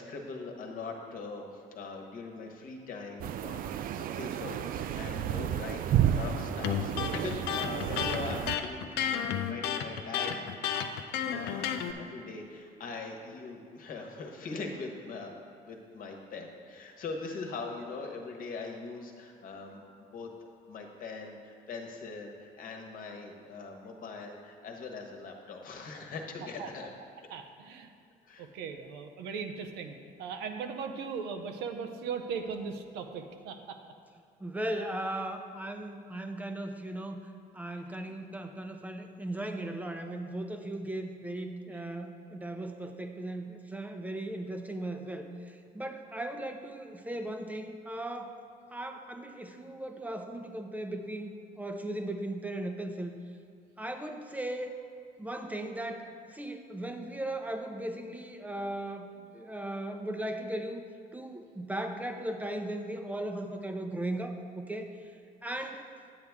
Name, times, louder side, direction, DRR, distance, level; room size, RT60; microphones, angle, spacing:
voice 1, 0.0-10.5 11.3-15.3 15.6-19.8 20.1-20.3 20.7-26.9 28.3-28.5, left 4 dB, 55° left, 2 dB, 1.2 m, -41 dB
sound 1, 3.2-8.5, right 10 dB, 55° right, 0.4 m, -31 dB
Electric guitar, 6.6-11.9, left 9 dB, 85° left, 0.6 m, -32 dB
voice 2, 27.3-27.9 28.4-33.8 37.7-38.1 41.7-41.8, right 6 dB, 90° right, 6 dB, 0.7 m, -39 dB
voice 3, 34.4-37.2 37.5-48.3 48.7-53.1 53.8-54.8 55.2-56.1 56.3-59.1 59.3-60.8 61.1-64.9 65.4-65.8, right 1 dB, 10° right, 5 dB, 0.6 m, -37 dB
9.7 x 7.9 x 3.6 m, 2.4 s
cardioid pair, 110°, 17 cm